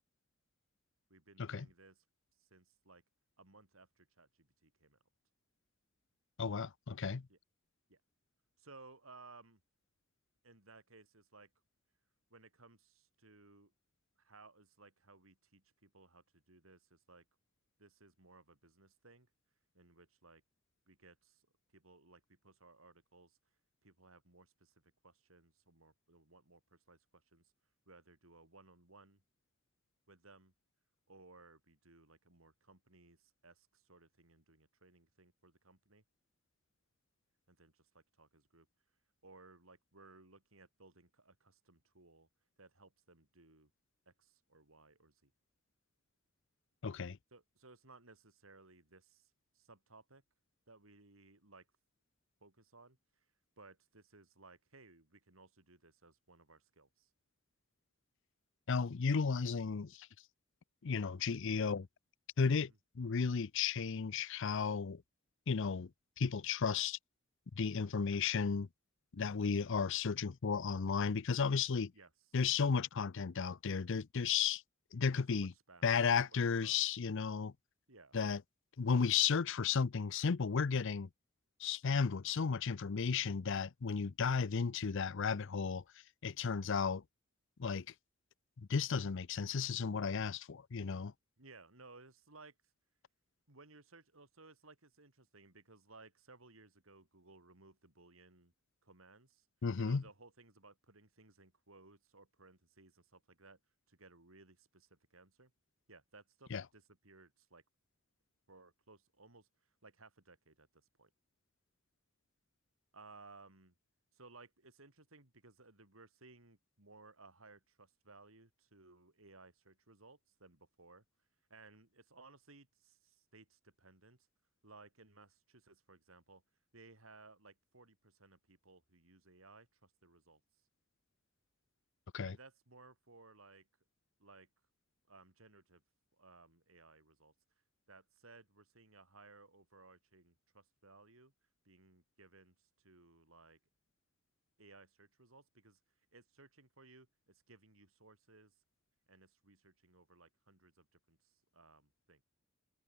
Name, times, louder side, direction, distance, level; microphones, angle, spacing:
voice 1, 1.1-2.0 2.4-3.0 3.4-5.0 7.3-7.4 7.9-8.0 8.6-9.6 10.4-11.5 12.3-13.7 14.2-17.2 17.8-19.3 19.7-20.4 20.9-21.5 21.7-23.4 23.8-27.5 27.9-29.2 30.1-30.5 31.1-36.0 37.5-38.7 39.2-42.3 42.6-43.7 44.1-45.3 47.3-50.2 50.7-51.7 52.4-53.0 53.6-57.1 62.5-62.8 71.9-72.1 75.1-76.8 77.9-78.2 91.4-92.5 93.5-98.5 98.8-99.5 99.7-103.6 103.9-105.5 105.9-107.6 108.5-109.5 109.8-111.1 112.9-113.7 114.1-121.0 121.5-124.3 124.6-126.4 126.7-130.4 132.2-133.7 134.2-134.5 135.1-135.8 136.1-137.3 137.9-141.3 141.6-143.6 144.6-145.8 146.1-148.5 149.1-152.2, right 3 dB, 70° right, 4.3 m, -61 dB
voice 2, 6.4-7.3 46.8-47.2 58.7-60.1 60.8-61.9 62.4-62.7 63.0-65.0 65.5-65.9 66.2-67.0 67.5-68.7 69.1-71.9 72.3-74.6 74.9-75.5 75.8-77.5 78.1-78.4 78.8-81.1 81.6-85.8 86.2-87.0 87.6-87.9 88.7-91.1 99.6-100.0 106.5-106.6 132.1-132.4, left 5 dB, 60° left, 0.6 m, -34 dB
head